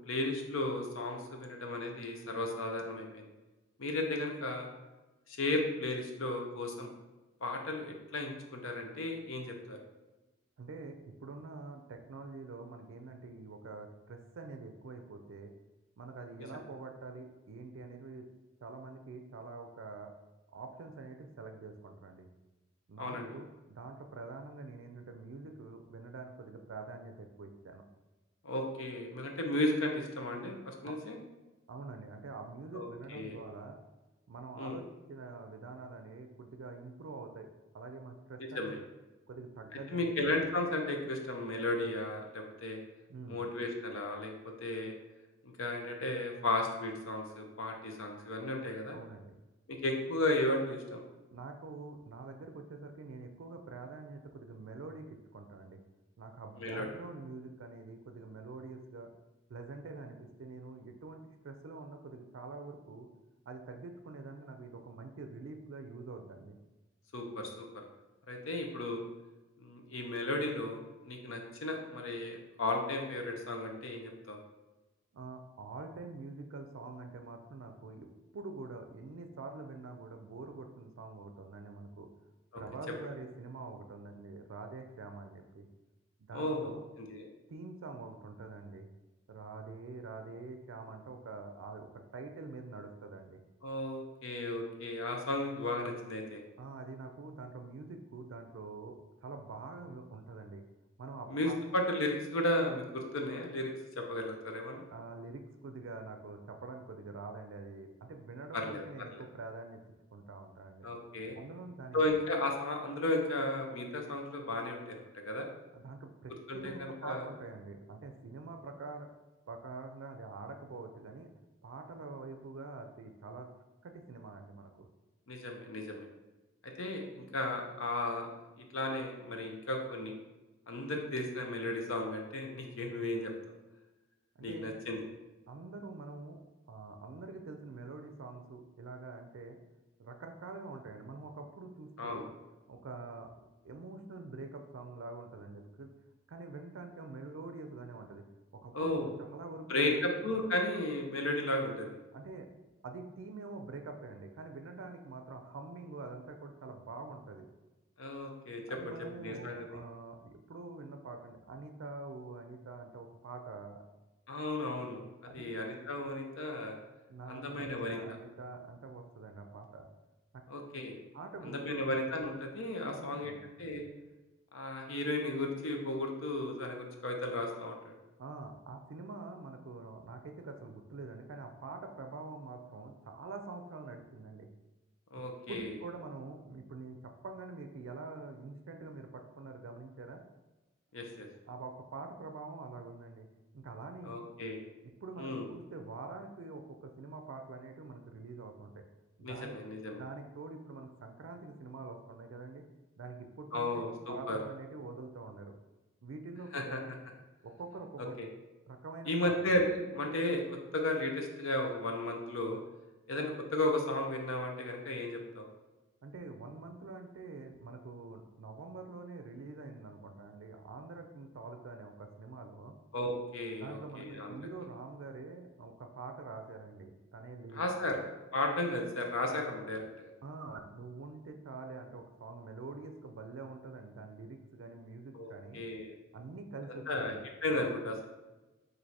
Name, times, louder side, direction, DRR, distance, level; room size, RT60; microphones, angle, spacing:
voice 1, 0.1-3.3 3.8-4.7 5.3-6.9 7.4-9.8 16.4-16.5 23.0-23.3 28.4-31.2 32.7-33.4 34.6-34.8 38.4-38.8 39.9-42.8 43.3-44.3 44.6-45.0 45.4-49.0 49.7-51.0 56.6-56.9 67.1-67.7 68.3-69.0 69.6-74.4 82.5-82.6 86.3-86.7 87.0-87.3 93.6-96.4 101.3-104.8 108.5-108.8 109.1-109.2 110.8-111.4 111.9-115.5 116.5-117.2 125.3-126.1 126.6-128.3 128.6-130.1 130.7-133.3 134.4-135.0 142.0-142.2 148.7-149.2 149.7-151.9 158.0-159.7 164.3-165.1 165.3-166.8 167.3-168.0 170.5-171.0 171.4-173.3 173.6-173.8 174.5-177.9 185.1-185.7 190.9-191.3 194.0-194.6 195.2-195.4 199.2-200.0 203.5-204.4 206.5-206.8 208.2-208.3 209.1-212.6 213.1-215.4 222.9-224.4 227.5-228.0 228.3-230.1 235.1-235.3 235.5-235.9 236.7-237.1 237.4-238.0, left 1 dB, 85° left, 3 dB, 0.7 m, -35 dB
voice 2, 10.6-15.5 16.0-18.3 18.6-20.1 20.5-22.3 22.9-27.8 30.8-31.0 31.7-33.8 34.3-37.5 37.7-38.8 39.3-40.2 43.1-43.4 48.9-49.4 51.3-55.8 56.2-59.1 59.5-63.1 63.5-66.6 75.1-82.1 82.5-85.7 86.3-86.9 87.5-88.9 89.3-93.4 96.6-100.6 101.0-101.6 104.9-109.8 110.1-110.9 111.3-112.0 115.7-119.1 119.5-121.3 121.6-123.5 123.8-124.9 134.4-134.7 135.5-136.4 136.7-139.6 140.0-142.3 142.7-143.3 143.6-145.9 146.3-148.2 148.6-150.0 152.1-152.5 152.8-157.5 158.7-163.8 165.3-165.5 167.1-169.9 170.3-170.4 171.1-172.2 172.8-173.4 178.2-184.5 185.5-190.2 191.4-193.3 193.5-194.1 195.0-198.8 199.2-199.6 199.9-202.6 203.0-205.5 206.0-206.9 207.4-208.2 208.7-209.6 216.0-222.8 223.6-227.6 230.2-235.6 236.1-237.3, right 3 dB, 75° right, 6 dB, 0.4 m, -46 dB
4.1 x 2.7 x 4.5 m, 1.1 s
head